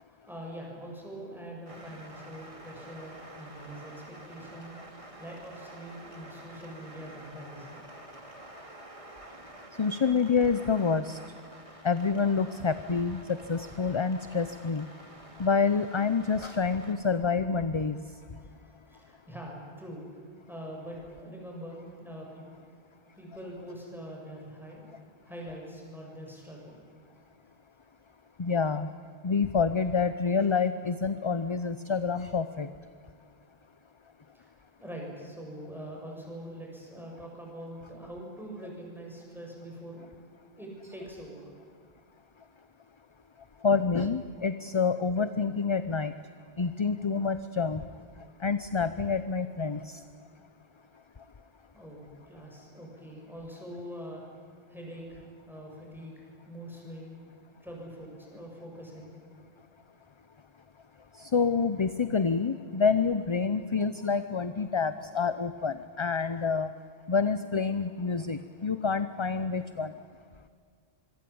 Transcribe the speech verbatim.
Uh, yeah, also add the financial pressure and these expectation, lack of sleep and social media comparison. Social media is the worst. Everyone looks happy, successful, and stress free, while I'm just trying to survive Mondays. Yeah, true. Uh, but remember, uh, pe- people post uh, their hi- highlights, not their struggle. Yeah, we forget that real life isn't always Instagram perfect. Right. So uh, also let's uh, talk about how to recognize stress before it takes over. For me, it's uh, overthinking at night, eating too much junk, and snapping at my friends. Oh, class. Okay. Also, uh, headache, uh, fatigue, mood swing, trouble focus, uh, focusing. So basically, when your brain feels like twenty tabs are open and uh, one is playing music, you can't find which one.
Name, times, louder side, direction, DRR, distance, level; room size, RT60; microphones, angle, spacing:
voice 1, 0.0-4.8 5.2-7.8 18.4-20.2 20.5-22.4 23.2-24.9 25.3-26.9 34.3-34.5 34.8-40.0 40.5-41.5 51.7-54.2 54.7-55.2 55.5-56.2 56.5-57.2 57.6-59.2, equal, ahead, -2 dB, 7.3 m, -44 dB
sound 1, 1.7-16.9, right 1 dB, 30° right, 2.7 m, -49 dB
voice 2, 9.8-11.2 11.8-14.9 15.4-18.0 28.4-28.9 29.2-32.7 43.6-46.1 46.6-47.8 48.4-50.0 61.2-66.7 67.1-69.9, left 5 dB, 30° left, 12 dB, 0.7 m, -27 dB
25.5 x 23.5 x 8.7 m, 2.1 s
omnidirectional pair, 1.1 m